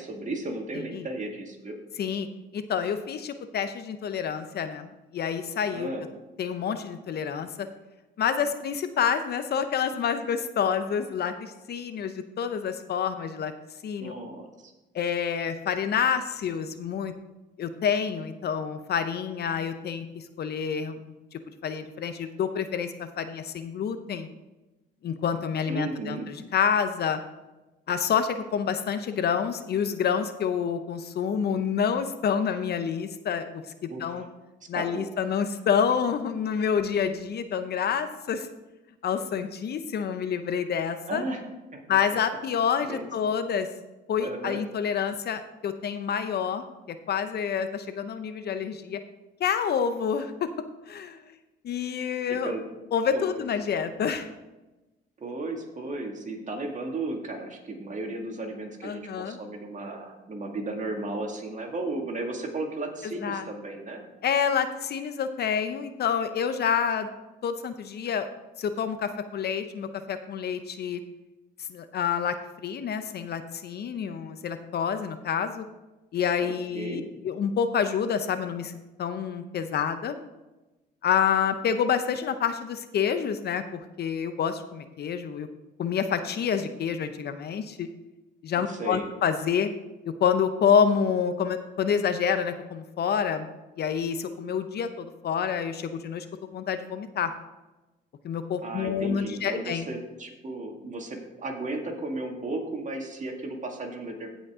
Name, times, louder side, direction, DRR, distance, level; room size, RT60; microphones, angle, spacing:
voice 1, 0.0-1.8 5.7-6.1 14.0-14.7 25.7-26.3 33.9-34.3 34.7-35.1 41.1-41.4 41.7-41.8 42.9-43.3 44.2-44.6 52.3-52.6 53.1-53.5 55.2-64.0 76.4-77.1 88.7-89.1 98.6-104.3, right 2 dB, 35° right, 2 dB, 2.0 m, -35 dB
voice 2, 2.5-5.9 6.4-7.7 8.2-13.5 13.8-14.1 14.9-17.1 17.6-24.3 25.0-27.2 27.9-33.6 34.0-34.2 34.7-38.5 39.0-41.2 41.9-43.7 44.1-46.6 47.1-49.0 49.4-50.5 50.9-51.2 51.6-52.5 52.9-54.3 58.8-59.4 63.0-63.5 64.2-67.1 67.4-68.3 68.6-71.0 71.7-72.3 72.6-75.7 76.1-78.7 79.0-80.2 81.0-85.5 85.8-87.9 88.4-89.7 90.2-96.3 96.5-97.3 98.2-99.9, left 7 dB, 55° left, 10 dB, 0.7 m, -28 dB
15.5 x 5.3 x 3.7 m, 1.1 s
supercardioid pair, 75°, 21 cm